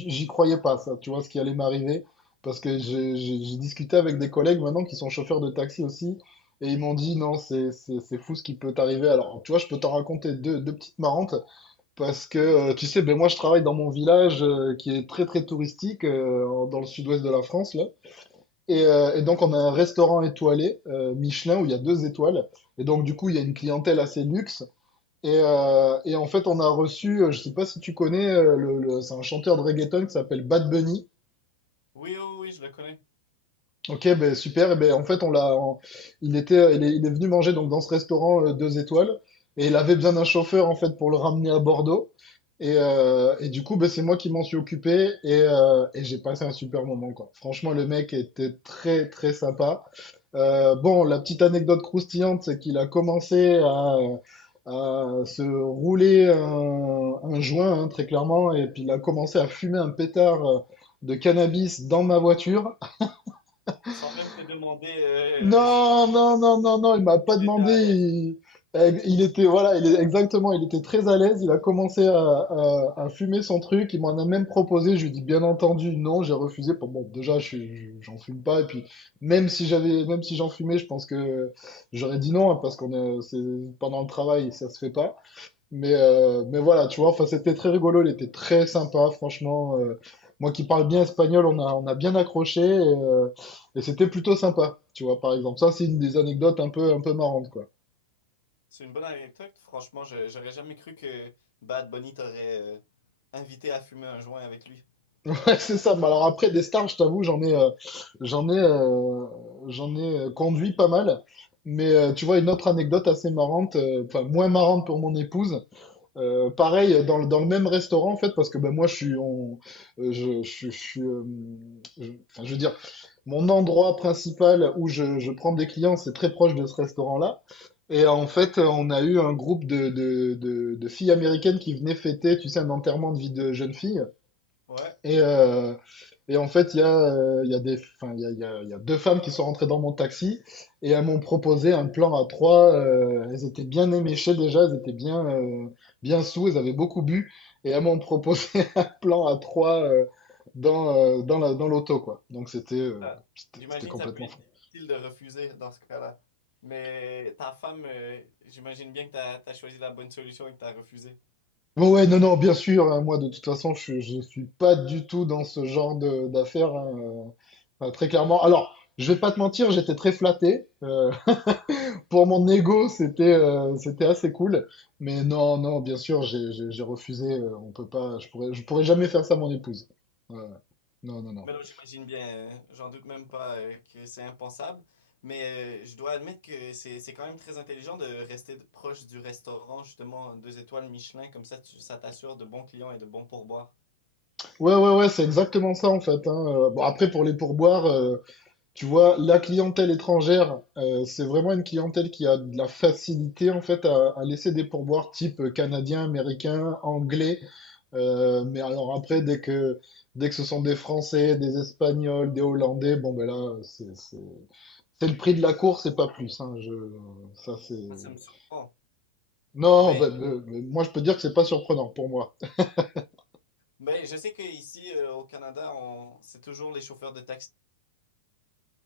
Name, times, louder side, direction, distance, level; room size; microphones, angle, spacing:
voice 1, 0.0-2.0 2.4-6.2 6.6-11.7 12.0-18.2 18.7-22.5 22.8-24.7 25.2-31.0 33.8-39.2 39.6-42.3 42.6-60.6 61.0-63.4 63.7-64.3 65.4-97.6 105.2-134.1 135.0-145.7 146.0-150.1 150.5-153.0 153.9-154.0 161.8-167.3 167.8-179.8 180.3-180.6 181.0-181.5 194.4-198.4 198.8-209.8 210.2-218.1 219.5-223.0, left 4 dB, 15° left, 0.6 m, -23 dB
voice 2, 31.9-33.0 63.9-65.7 67.4-67.9 98.7-101.3 101.6-102.8 103.3-104.8 134.7-135.0 153.0-153.2 153.6-154.3 154.7-156.2 156.6-161.2 181.4-184.8 185.2-193.7 217.9-218.7 219.8-220.0 223.8-227.5, left 5 dB, 60° left, 1.2 m, -35 dB
4.3 x 2.7 x 2.4 m
figure-of-eight pair, 95°, 0 cm